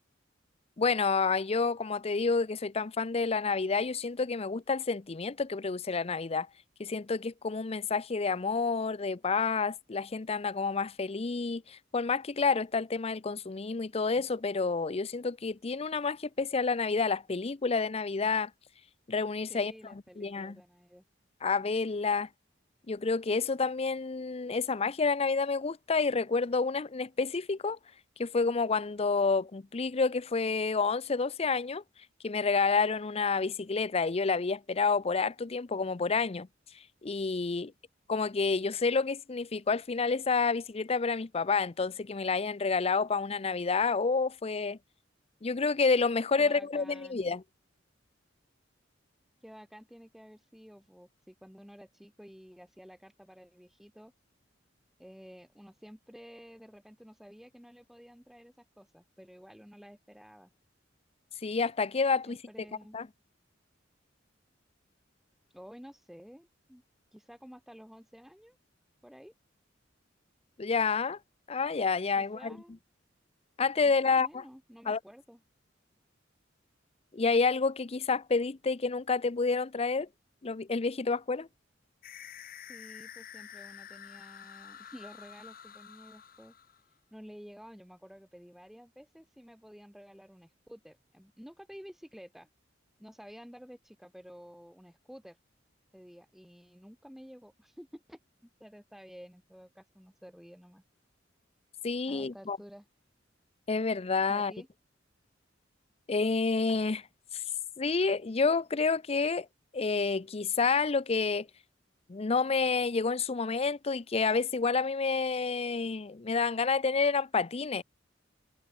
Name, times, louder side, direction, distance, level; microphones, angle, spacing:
voice 1, 0.8-6.5 6.8-18.5 19.1-19.7 20.2-20.6 21.4-22.3 22.9-27.8 28.2-31.8 32.2-36.5 37.0-37.7 38.1-44.8 45.4-47.4 61.4-62.4 62.9-63.1 70.6-71.2 71.5-72.6 73.6-74.4 74.9-75.0 77.1-80.1 80.4-81.5 101.8-102.6 103.7-104.5 106.1-107.1 107.3-107.4 107.8-109.5 109.7-111.5 112.1-117.8, left 4 dB, 30° left, 0.5 m, -29 dB
voice 2, 19.5-21.0 46.4-47.2 49.4-54.1 55.0-60.5 62.2-63.0 65.5-66.8 67.1-68.6 69.0-69.3 72.2-72.8 74.0-75.4 82.7-86.5 87.1-92.5 93.0-95.4 95.9-100.8 102.1-102.9 104.3-104.7, equal, ahead, 1.4 m, -51 dB
sound 1, 82.0-86.9, left 9 dB, 50° left, 2.1 m, -49 dB
head